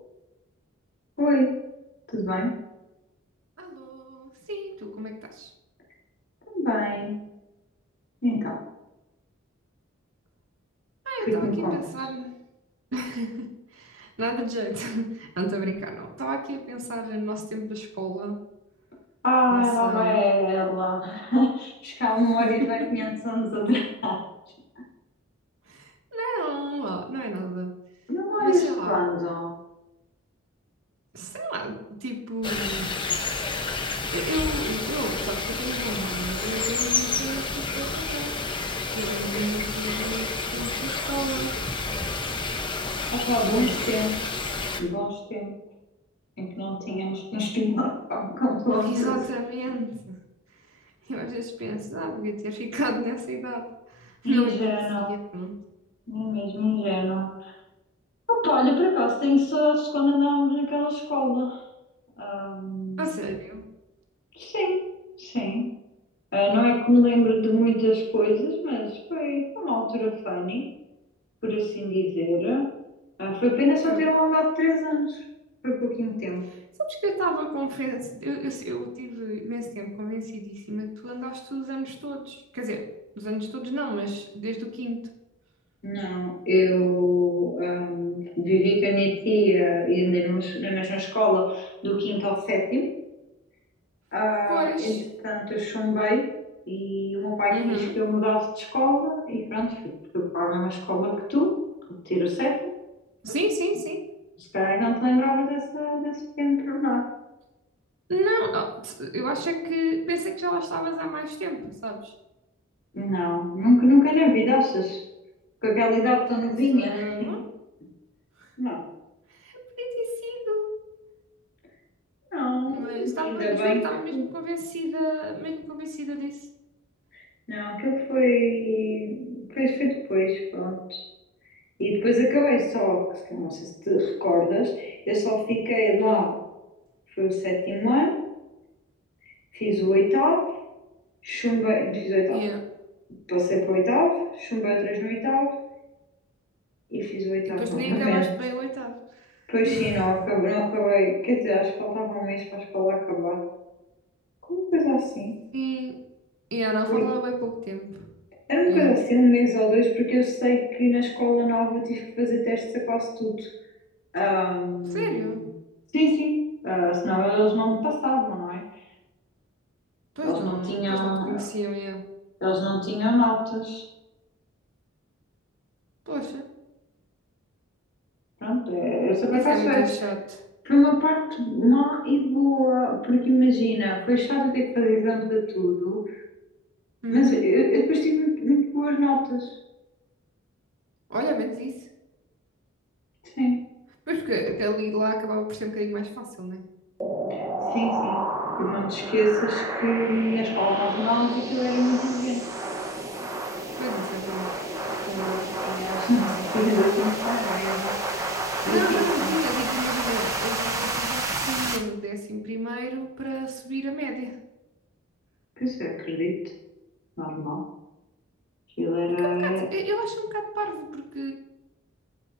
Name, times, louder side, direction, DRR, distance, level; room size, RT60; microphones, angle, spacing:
voice 1, 1.2-1.5 2.1-2.5 6.5-7.1 8.2-8.6 11.3-12.1 19.2-24.2 28.1-29.5 43.1-44.4 44.8-45.5 46.4-49.2 54.2-55.1 56.1-57.5 58.3-61.6 62.2-63.1 64.3-64.8 65.2-65.7 66.3-70.6 71.4-72.6 73.2-75.2 75.6-76.4 85.8-92.9 94.1-95.0 95.2-96.2 96.7-99.7 100.1-101.5 102.1-102.7 104.5-107.0 112.9-115.0 115.6-117.3 118.6-118.8 122.3-123.8 124.1-124.2 127.1-127.2 127.5-131.0 131.8-133.0 133.3-136.3 137.2-138.1 139.5-140.4 141.2-142.4 143.3-145.5 146.9-148.3 149.5-153.4 154.5-155.3 156.9-157.0 158.5-163.5 164.1-165.5 165.9-166.3 166.6-168.6 170.2-171.4 172.4-173.8 178.4-179.8 180.6-186.2 187.1-189.5 193.4-193.6 197.3-198.3 198.6-202.4 205.1-205.2 205.6-208.0 208.6-209.3 215.6-216.3 217.2-217.6 218.8-219.6, left 1 dB, 55° left, -3 dB, 3.9 m, -24 dB
voice 2, 3.6-5.5 11.0-12.3 12.9-13.5 13.7-18.4 19.5-20.2 22.4-22.9 25.7-27.7 28.4-29.0 31.1-32.9 34.1-38.4 38.9-41.5 43.4-43.9 48.7-50.2 51.1-53.6 53.9-55.6 63.0-63.7 73.8-74.0 76.8-82.8 83.2-85.0 94.5-95.0 97.5-97.9 103.2-104.0 108.1-112.1 116.7-117.4 119.4-120.7 122.7-126.3 136.0-136.3 142.3-142.6 147.4-149.0 149.6-150.1 155.5-155.9 156.5-158.1 158.6-159.0 164.9-165.4 170.2-172.0 176.1-176.5 179.3-180.4 187.0-187.4 191.1-191.7 194.1-196.6 203.8-204.5 204.9-205.5 208.7-214.3 219.2-221.3, right 1 dB, 75° right, 1 dB, 2.4 m, -30 dB
sound 1, 32.4-44.8, left 3 dB, 25° left, 1.0 m, -30 dB
sound 2, 197.0-211.8, right 2 dB, 15° right, 1.3 m, -30 dB
14.5 x 9.9 x 2.8 m, 0.93 s
head